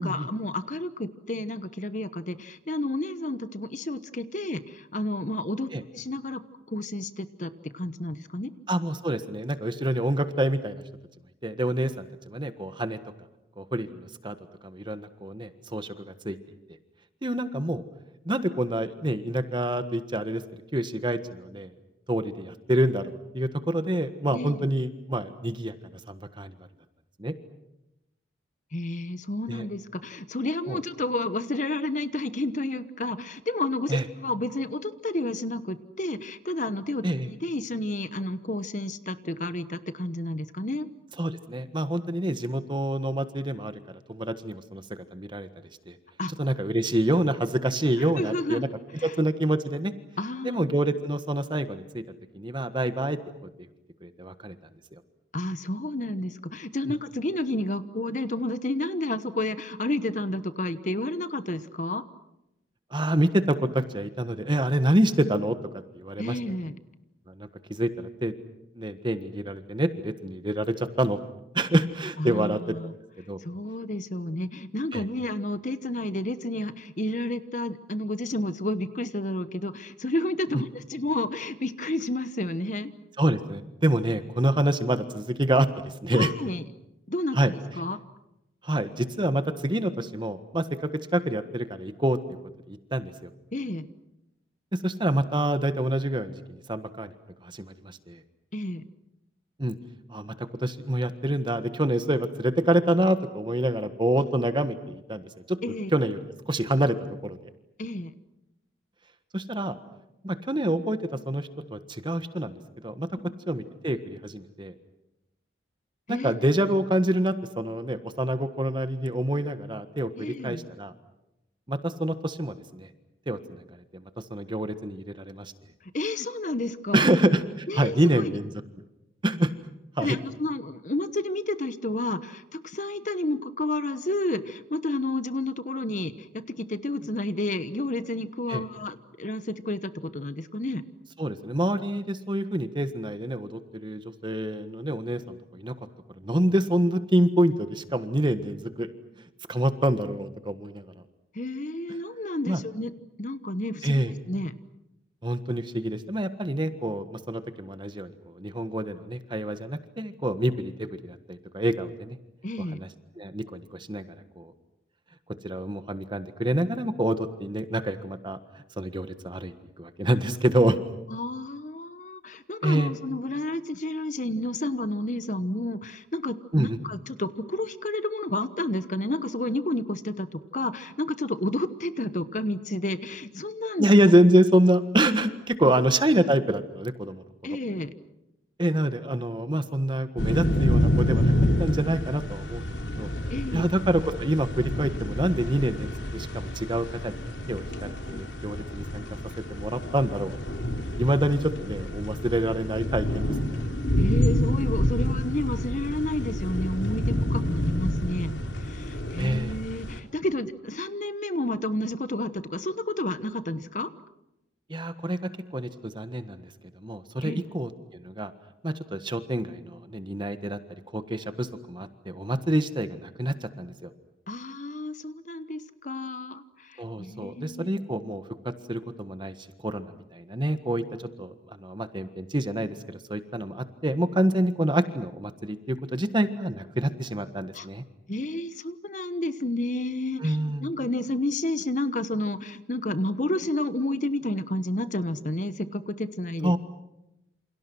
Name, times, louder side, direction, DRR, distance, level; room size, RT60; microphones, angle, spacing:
voice 1, 0.0-6.4 6.7-8.5 24.3-24.7 28.7-40.9 46.2-46.3 48.0-48.7 49.0-49.1 50.2-50.6 55.3-62.0 66.2-66.7 72.2-72.9 73.4-82.9 86.1-86.6 87.1-88.0 93.5-93.9 98.5-98.8 105.6-105.9 107.8-108.1 113.2-113.3 116.1-116.3 120.2-120.7 125.9-127.1 127.7-128.3 130.0-140.8 151.3-152.9 153.2-154.5 162.4-162.8 171.1-184.1 187.4-187.9 193.3-193.7 204.0-208.3 208.6-213.9 217.2-217.4 224.3-227.7 237.5-237.7 238.1-246.5, left 1 dB, 45° left, 13 dB, 1.1 m, -31 dB
voice 2, 8.7-10.8 11.4-13.0 13.6-14.3 14.6-16.4 17.2-17.8 18.2-20.4 20.7-21.7 22.1-25.7 26.1-26.5 27.2-27.3 29.5-29.6 30.7-30.8 33.9-34.0 37.0-37.3 41.2-43.7 44.1-44.8 45.1-45.5 45.9-46.0 46.4-48.7 49.0-49.9 50.4-52.0 52.3-53.2 54.0-54.5 56.9-57.0 62.9-65.6 65.9-66.4 67.4-68.3 68.7-71.2 71.5-72.6 73.3-73.4 74.9-75.0 80.5-80.6 83.2-86.3 87.3-87.5 88.6-92.2 92.7-93.3 94.7-97.1 97.4-98.2 99.6-99.7 100.1-106.2 106.5-107.0 107.2-107.4 109.3-109.7 110.2-111.0 111.3-112.5 112.8-113.1 113.5-114.7 116.1-120.9 121.7-122.9 123.3-123.6 123.9-125.5 126.9-128.5 129.2-129.5 130.0-130.2 138.5-138.6 141.2-145.7 146.2-148.9 149.5-150.8 152.5-152.6 153.8-154.1 155.2-162.2 162.7-162.9 163.2-164.0 164.4-164.5 165.4-168.4 168.8-169.5 169.8-170.8 172.6-172.9 176.5-176.8 183.8-187.2 188.6-191.3 191.6-193.1 193.5-199.0 199.5-200.4 201.0-203.6 209.2-209.5 214.7-215.2 215.5-216.4 216.8-218.3 218.6-220.6 220.9-223.9 226.8-229.3 229.6-230.8 231.2-237.8 240.2-240.7 246.4-246.6, right 1 dB, 25° right, 10 dB, 1.5 m, -27 dB
sound 1, 190.2-210.0, equal, 90° left, 3.6 m, -28 dB
28.5 x 28.0 x 6.3 m, 0.89 s
head